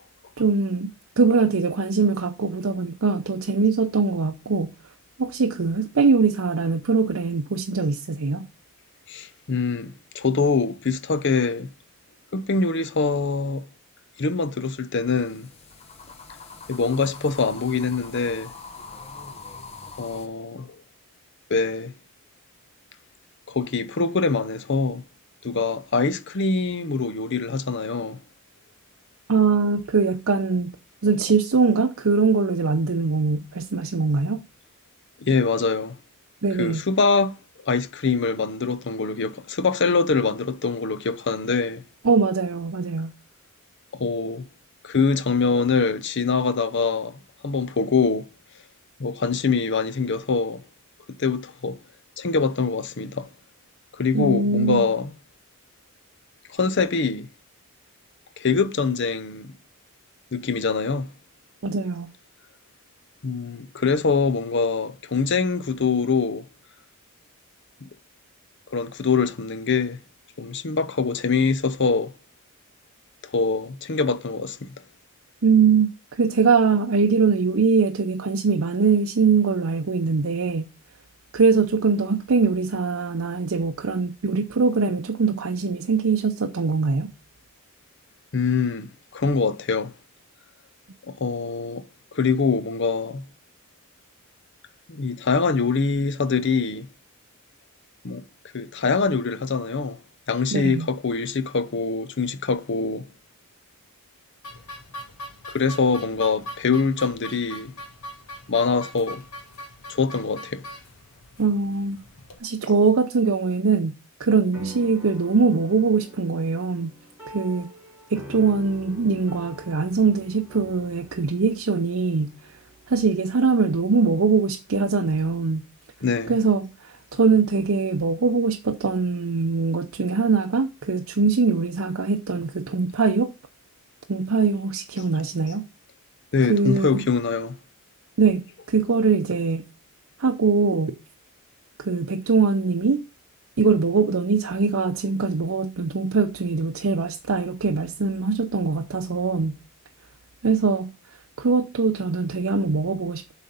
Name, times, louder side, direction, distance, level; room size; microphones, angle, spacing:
voice 1, 0.4-4.7 5.2-8.5 29.3-30.8 31.0-34.4 36.4-36.8 42.0-43.1 54.1-54.9 61.6-62.1 75.4-80.7 81.3-87.1 100.5-100.9 111.4-112.0 112.4-117.0 117.3-117.7 118.1-122.3 122.9-125.7 126.3-133.3 134.1-135.6 136.5-137.0 138.2-139.6 140.2-140.9 141.8-143.0 143.6-149.6 150.4-150.9 151.4-153.3, right 4 dB, 65° right, 0.6 m, -22 dB
voice 2, 9.1-11.7 12.3-13.7 14.2-15.5 16.7-18.5 20.0-20.8 21.5-21.9 23.5-25.0 25.4-28.2 35.2-35.9 36.6-37.4 37.6-41.8 43.9-44.4 44.8-48.3 49.0-50.6 51.2-51.8 52.2-53.3 53.9-55.1 56.5-57.3 58.4-59.5 60.3-61.1 63.2-66.4 67.8-67.9 68.7-70.0 70.4-72.1 73.3-74.7 88.3-89.9 91.1-91.8 92.1-93.3 94.9-96.9 98.0-98.2 98.5-100.0 100.3-103.1 105.5-107.7 108.5-109.2 109.9-110.6 126.0-126.4 136.3-137.6, left 4 dB, 55° left, 0.6 m, -24 dB
Coroico de noche, 15.2-20.3, left 4 dB, 30° left, 0.9 m, -42 dB
sound 1, 104.4-112.4, equal, 90° left, 1.6 m, -41 dB
sound 2, 114.5-123.2, equal, 10° right, 3.5 m, -45 dB
7.5 x 4.1 x 5.5 m
head